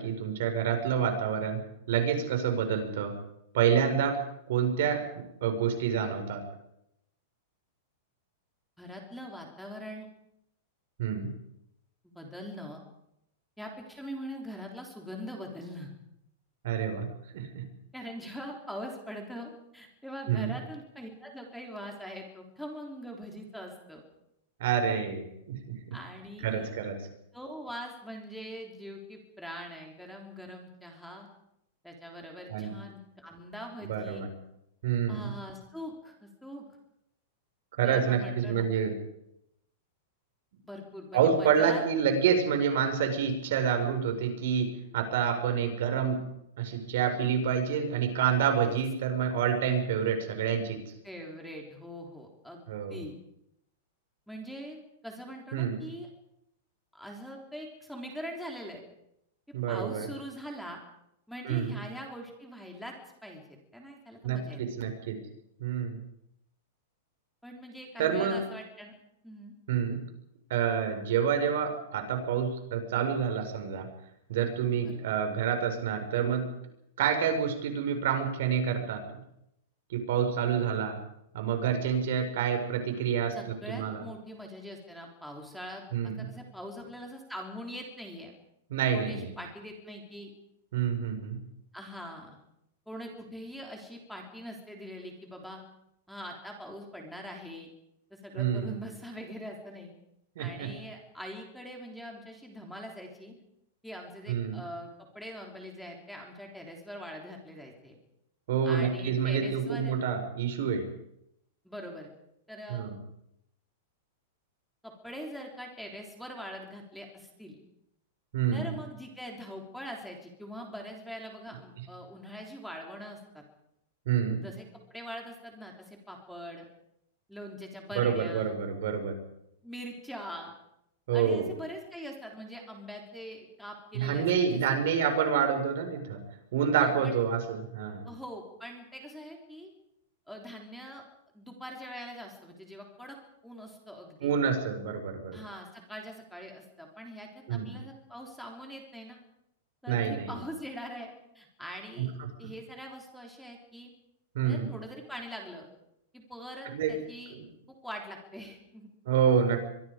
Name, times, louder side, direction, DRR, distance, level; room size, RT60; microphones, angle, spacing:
voice 1, 0.0-1.6 1.9-3.1 3.5-4.2 4.5-6.4 11.0-11.3 16.6-17.6 20.3-20.5 24.6-26.0 26.4-27.0 32.5-32.8 33.9-34.3 34.8-35.3 37.7-38.9 41.1-46.2 46.6-50.8 52.7-53.0 55.5-55.8 59.5-60.1 61.4-61.7 64.2-65.2 65.6-66.0 68.0-68.4 69.7-70.0 70.5-73.9 74.3-76.4 77.0-79.2 79.9-81.0 81.3-84.0 85.9-86.3 88.7-89.3 90.7-91.4 98.4-98.8 100.4-100.7 104.3-104.6 108.5-110.9 112.7-113.0 118.3-118.8 124.1-124.4 127.9-129.1 131.1-131.5 133.9-136.2 136.5-138.0 144.2-145.4 147.5-147.7 149.9-150.3 152.0-152.1 154.4-154.7 156.6-156.9 157.3-157.5 159.1-159.6, right 7 dB, 60° right, 6 dB, 5.4 m, -28 dB
voice 2, 8.8-10.1 12.0-12.8 13.6-15.9 17.9-24.0 25.9-26.7 27.3-31.3 31.8-34.3 35.1-36.7 37.8-38.7 40.6-41.8 48.6-48.8 51.0-53.1 54.3-54.8 55.0-56.1 56.9-58.8 59.7-60.8 61.3-62.9 63.2-64.6 67.4-68.9 69.2-69.5 74.9-75.0 83.3-88.3 88.9-90.3 91.7-92.4 92.9-95.6 96.1-97.7 98.1-99.9 100.4-103.3 103.8-104.9 105.1-108.0 108.6-109.9 111.6-112.1 112.5-112.8 114.8-117.6 118.5-123.4 124.4-124.6 124.9-126.6 127.3-128.6 129.6-130.5 131.1-134.6 136.8-137.2 138.0-139.7 140.3-141.0 141.3-143.2 143.4-144.4 145.3-149.2 149.8-152.1 152.4-153.9 154.4-155.7 156.1-157.4 157.8-158.9, equal, ahead, 1 dB, 3.6 m, -43 dB
24.0 x 23.5 x 5.1 m, 0.78 s
supercardioid pair, 170°, 0 cm